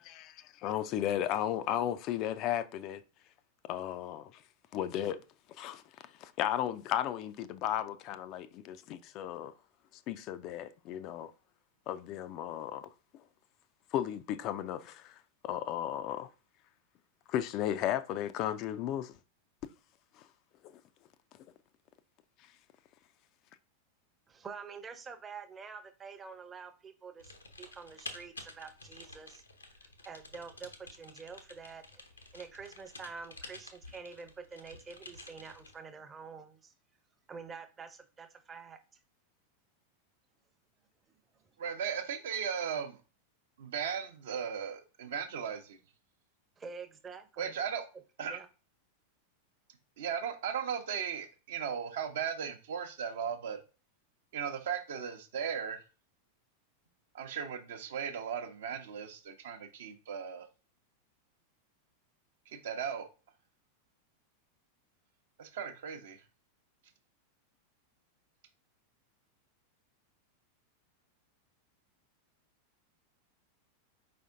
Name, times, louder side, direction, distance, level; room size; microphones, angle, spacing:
voice 1, 0.2-3.0 3.6-4.4 4.7-5.2 5.6-5.8 6.2-9.5 10.1-11.3 11.9-12.9 13.9-16.3 17.3-19.2 20.2-20.3 20.7-20.8, left 11 dB, 40° left, 0.3 m, -35 dB
voice 2, 24.3-29.4 30.0-32.0 32.3-36.7 37.3-38.8 46.6-47.6 48.3-48.5, right 5 dB, 20° right, 0.6 m, -47 dB
Typing, 27.2-35.8, left 3 dB, 80° left, 0.7 m, -50 dB
voice 3, 41.6-43.0 43.6-45.8 47.4-47.8 48.2-48.4 50.0-53.6 54.3-55.8 57.1-60.5 62.5-63.1 65.4-66.2, right 7 dB, 60° right, 0.7 m, -37 dB
4.8 x 4.2 x 2.5 m
figure-of-eight pair, 90°, 0 cm